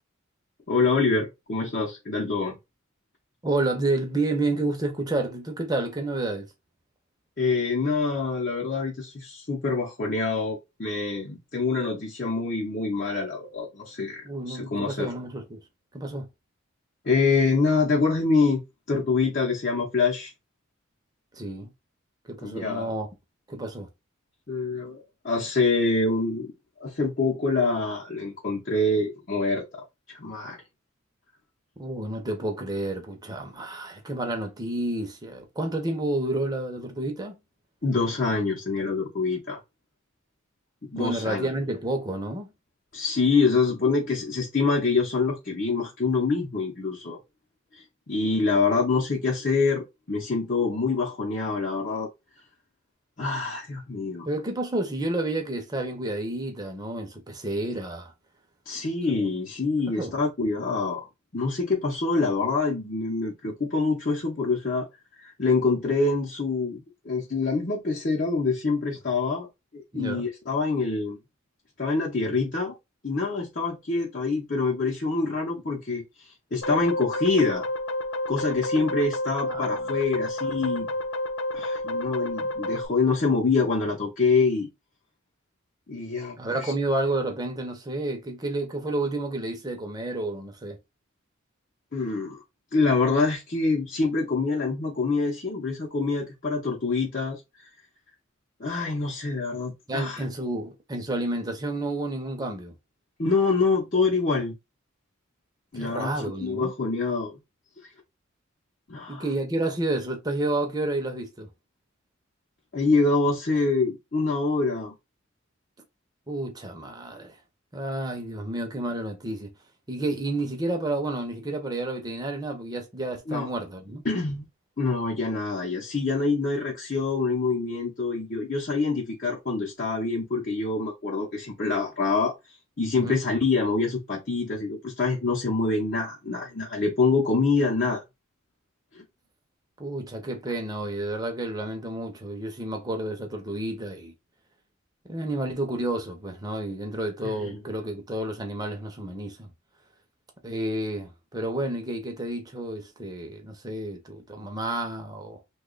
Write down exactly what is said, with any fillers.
Hola Oliver, ¿cómo estás? ¿Qué tal todo? Hola, Abdel, bien, bien, qué gusto escucharte. ¿Tú qué tal? ¿Qué novedades? Eh, no, la verdad ahorita estoy súper bajoneado. Me... Tengo una noticia muy, muy mala, la verdad. No sé, Uy, no sé no, ¿qué cómo hacer. pasó? No me asustes. ¿Qué pasó? Eh, nada, ¿te acuerdas de mi tortuguita que se llama Flash? Sí, ¿qué pasó? Ya, No, ¿qué pasó? eh, hace, un- hace poco la, la encontré muerta. Chamare. Uy, no te puedo creer, pucha madre, qué mala noticia. ¿Cuánto tiempo duró la, la tortuguita? Dos años tenía la tortuguita. Bueno, Dos años. relativamente poco, ¿no? Sí, o sea, se supone que se, se estima que ellos son los que viven más que uno mismo incluso. Y la verdad no sé qué hacer, me siento muy bajoneado, la verdad. Ah, Dios mío. Pero ¿qué pasó? Si yo la veía que estaba bien cuidadita, ¿no? En su pecera. ¿Qué, Sí, qué sí, pasó? estaba cuidado. No sé qué pasó, la verdad, me, me preocupa mucho eso porque, o sea, la encontré en su, en la misma pecera donde siempre estaba y Ya. estaba en el, estaba en la tierrita y nada, estaba quieto ahí, pero me pareció muy raro porque estaba encogida, cosa que siempre estaba para Ah, afuera, así. Y no, y dejó y no se movía cuando la toqué y, y ya, ¿habrá pues. comido algo de repente? No sé. ¿Qué, qué, le- qué fue lo último que le diste de comer o no sé? mm, la verdad es que siempre comía la misma comida de siempre, esa comida que es para tortuguitas. Ay, no sé, de verdad. Ya en, en Ay, su, en su alimentación no hubo ningún cambio. no, no, todo era igual. Qué La verdad me raro, siento muy ¿no? bajoneado. ¿Y qué, a qué hora ha sido eso? ¿Te has llegado a qué hora y lo has visto? He llegado hace una hora. Pucha madre. Ay, Dios mío, qué mala noticia. Y que, y ni siquiera para, bueno, ni siquiera para llevar al veterinario, nada, porque ya, ya está No, muerto, ¿no? no, ya nada, ya sí, ya no hay, no hay reacción, no hay movimiento. Y yo, yo sabía identificar cuando estaba bien porque yo me acuerdo que siempre la agarraba y siempre Ujú. salía, movía sus patitas y todo, pero esta vez no se mueve nada, nada, nada. Le pongo comida, nada. Pucha, qué pena, oye, de verdad que lo lamento mucho. Yo sí me acuerdo de esa tortuguita y es un animalito curioso, pues, ¿no? Y dentro de todo, creo que todos los animales nos humanizan. Eh, pero bueno, ¿y qué, y qué te ha dicho, este, no sé, tu, tu mamá o...?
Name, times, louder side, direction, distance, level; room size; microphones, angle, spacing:
voice 1, 0.7-2.6 7.4-15.1 17.0-18.6 18.9-20.3 22.4-22.9 24.5-26.5 26.8-30.6 37.8-39.6 40.8-41.5 42.9-47.2 47.7-52.1 53.2-54.3 58.7-61.1 61.3-64.9 65.2-69.5 69.7-71.2 71.8-72.7 73.0-77.7 78.3-80.9 81.5-84.7 85.9-86.7 91.9-92.4 92.7-97.7 98.6-100.2 103.2-104.5 105.7-106.1 106.4-107.4 107.8-107.9 108.9-109.2 112.7-114.9 123.3-123.5 124.0-124.5 124.8-132.3 132.8-138.0 138.9-139.0 147.2-147.6, left 4 dB, 45° left, 0.8 m, -26 dB
voice 2, 3.4-6.5 14.2-15.6 15.9-16.3 21.3-21.7 22.3-23.1 23.5-23.9 31.8-37.4 41.0-42.5 54.2-58.1 59.1-59.2 59.9-60.1 69.9-70.2 79.5-80.0 86.4-90.8 99.9-102.7 105.7-106.7 109.1-111.5 116.3-117.4 117.7-119.5 119.9-124.0 132.9-133.2 139.8-144.1 145.0-149.5 150.4-155.4, right 2 dB, 20° right, 0.7 m, -30 dB
sound 1, 76.6-82.9, left 1 dB, 70° left, 0.6 m, -30 dB
2.9 x 2.3 x 3.8 m
head